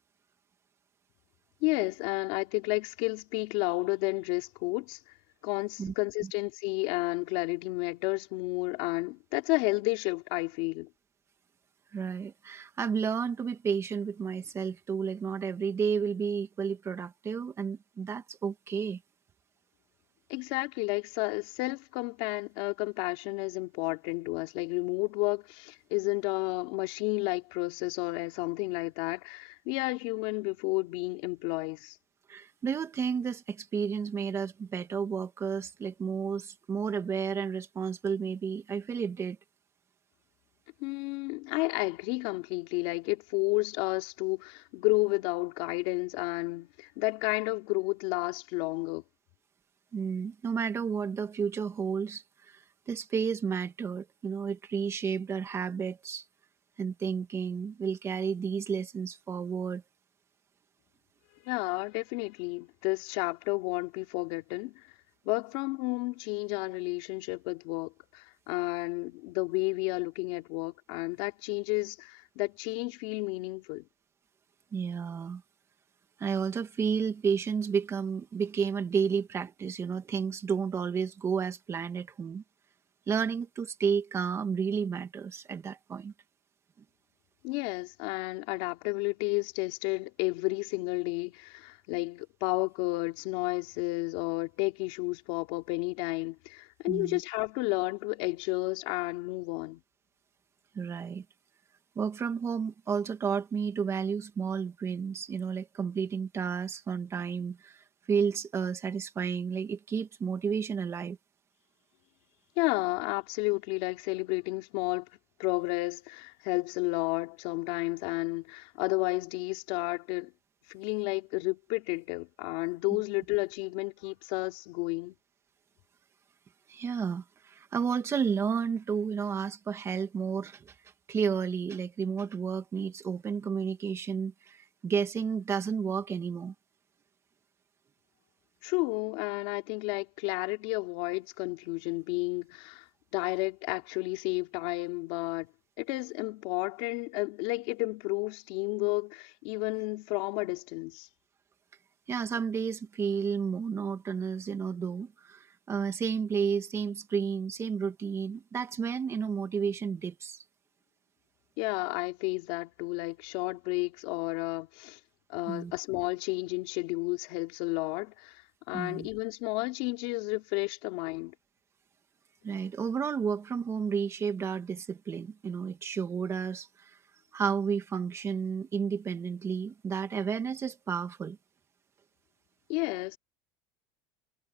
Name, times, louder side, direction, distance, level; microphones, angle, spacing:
voice 1, 1.6-5.0 5.4-10.9 20.3-32.0 40.8-49.0 61.4-64.8 65.2-73.8 87.4-99.8 112.6-115.1 115.4-120.3 120.7-125.2 138.6-142.9 143.1-145.5 145.8-151.1 161.6-165.0 165.3-168.4 168.7-171.3 182.7-183.2, left 24 dB, 70° left, 3.2 m, -31 dB
voice 2, 11.9-19.0 32.3-39.4 49.9-56.2 56.8-59.8 74.7-75.4 76.2-82.4 83.1-86.1 96.9-97.2 100.7-101.2 102.0-111.2 126.7-130.7 131.1-136.5 152.1-160.4 165.5-165.7 168.7-169.1 172.4-176.9 177.3-181.4, right 6 dB, 25° right, 2.4 m, -32 dB
cardioid pair, 160°, 12 cm